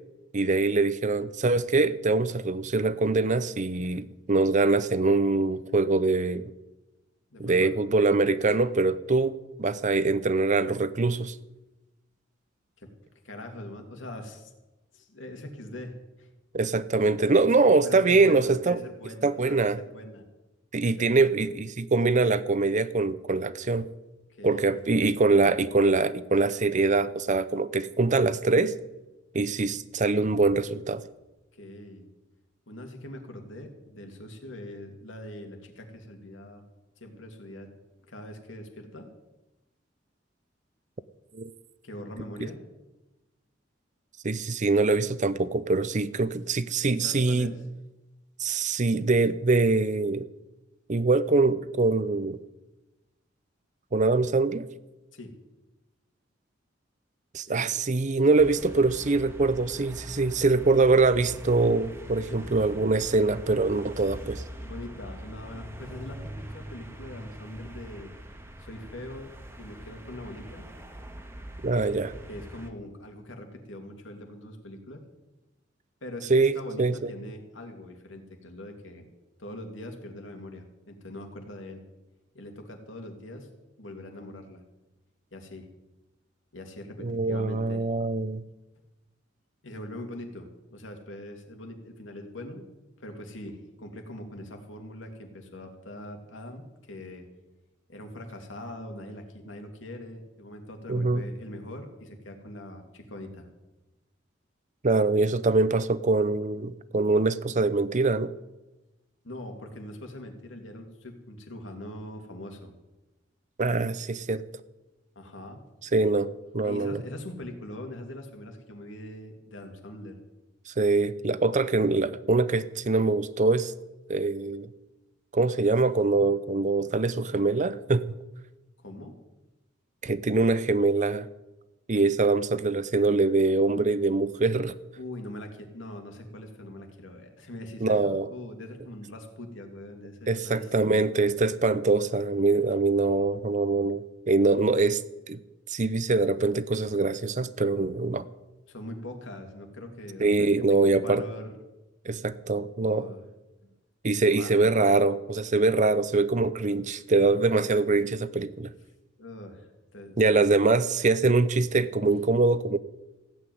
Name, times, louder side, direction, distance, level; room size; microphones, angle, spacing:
voice 1, 0.3-6.5 7.4-11.3 16.5-18.8 19.2-19.8 20.7-23.9 24.4-28.7 29.3-31.0 41.3-41.5 44.2-47.5 48.4-50.3 50.9-52.4 53.9-54.6 57.3-64.4 71.6-72.1 76.3-76.5 76.8-77.1 87.0-88.4 100.9-101.2 104.8-108.3 113.6-114.4 115.9-116.3 116.5-117.0 120.7-123.7 124.1-124.7 125.3-128.1 130.0-131.3 131.9-134.7 137.8-138.3 140.3-145.0 145.3-145.4 145.7-148.3 150.2-151.2 152.1-153.1 154.0-158.7 160.2-162.8, right 3 dB, 40° right, 0.7 m, -23 dB
voice 2, 7.3-7.7 8.4-8.6 12.8-12.9 13.2-14.5 14.9-16.3 17.6-20.2 20.8-21.5 24.3-24.8 31.5-32.1 32.7-36.6 37.0-37.7 38.1-39.1 41.8-42.6 46.9-47.5 55.1-55.3 57.5-57.7 62.3-62.5 64.6-68.1 68.6-69.3 69.6-70.7 72.3-75.1 76.0-79.0 79.4-81.8 82.3-83.5 83.8-84.6 85.3-85.7 86.5-87.9 89.6-92.7 93.0-97.3 97.9-103.5 109.2-112.7 115.1-115.6 116.6-120.2 128.8-129.2 135.0-141.0 148.7-151.5 152.8-153.2 153.6-153.7 154.2-154.7 159.2-160.2, left 1 dB, 80° left, 2.8 m, -42 dB
sound 1, 58.4-72.7, equal, 15° right, 1.6 m, -43 dB
16.0 x 8.2 x 9.3 m
head